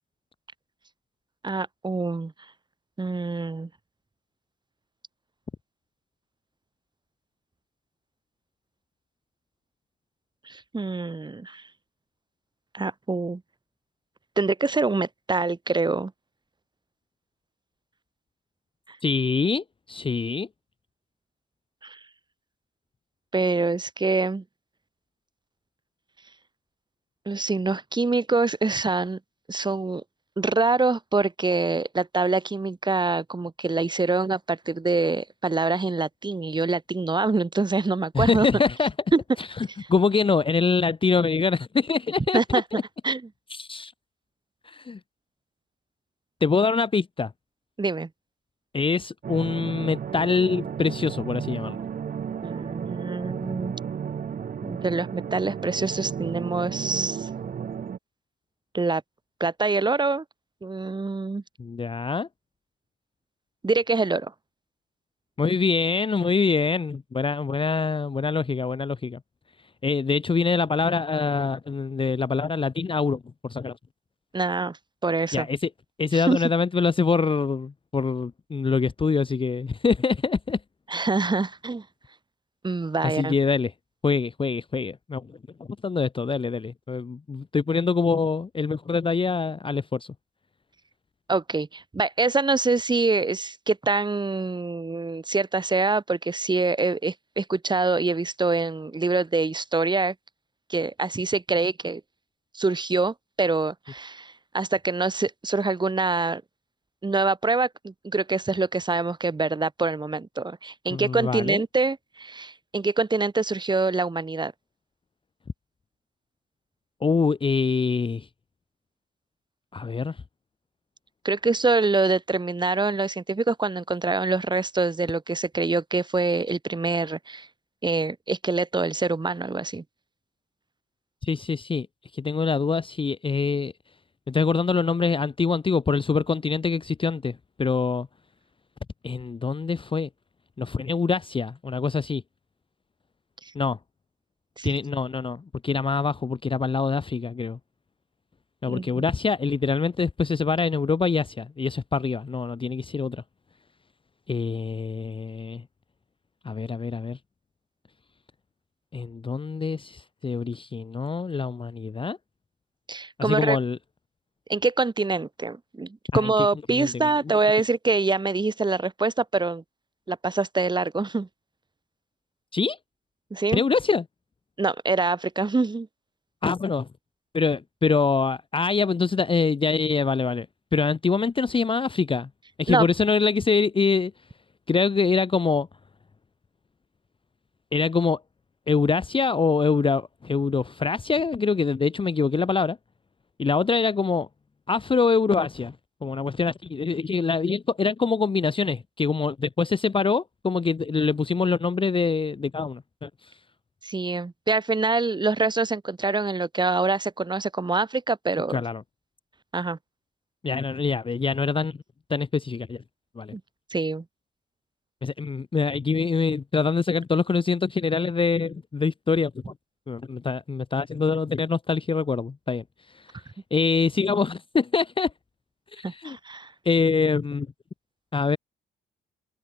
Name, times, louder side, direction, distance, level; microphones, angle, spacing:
voice 1, 1.4-2.3 3.0-3.7 10.4-11.7 12.7-13.4 14.4-16.1 18.9-19.0 21.8-22.0 23.3-24.4 27.3-29.2 29.5-30.0 30.4-38.5 39.1-39.2 39.8-39.9 42.3-42.6 43.0-43.2 47.8-48.1 52.4-53.7 54.6-57.3 58.7-59.0 59.4-60.2 60.6-61.4 63.6-64.3 74.3-74.8 75.0-75.5 76.1-76.4 80.9-81.8 82.6-83.3 91.3-100.1 100.7-102.0 102.5-106.4 107.0-114.5 121.2-127.5 127.8-129.8 143.4-143.5 144.6-144.7 148.7-149.0 162.9-163.6 164.5-169.6 170.1-171.3 173.3-173.6 174.6-175.9 182.7-182.9 203.8-208.6 209.5-209.8 213.3-213.4 213.7-214.0 225.8-226.5, right 3 dB, 20° right, 2.8 m, -25 dB
voice 2, 19.0-20.5 38.1-38.9 39.4-42.8 43.5-43.9 44.6-45.0 46.4-47.3 48.7-51.8 61.6-62.3 65.4-69.2 69.8-73.8 75.3-75.7 76.0-80.6 83.0-83.7 84.0-85.3 85.8-90.1 110.9-111.6 117.0-118.3 119.7-120.2 131.2-131.9 132.1-133.7 134.3-138.1 139.0-140.1 140.6-142.2 143.5-143.8 144.6-147.6 148.6-153.2 154.3-155.6 156.4-157.2 158.9-162.2 163.2-163.8 166.1-166.3 166.7-167.1 172.5-172.8 173.5-174.1 176.4-176.9 177.3-180.5 180.7-182.3 182.6-184.1 184.7-185.7 187.7-188.2 188.7-192.8 193.4-194.3 194.7-195.7 196.0-203.1 208.5-208.8 210.4-211.8 212.1-212.8 213.2-213.4 215.0-219.5 219.9-222.6 222.9-223.1 223.5-225.1 225.7-226.2 226.6-227.5 228.1-228.4, left 5 dB, 25° left, 0.8 m, -24 dB
sound 1, 49.2-58.0, right 7 dB, 45° right, 1.1 m, -33 dB
cardioid pair, 90°, 20 cm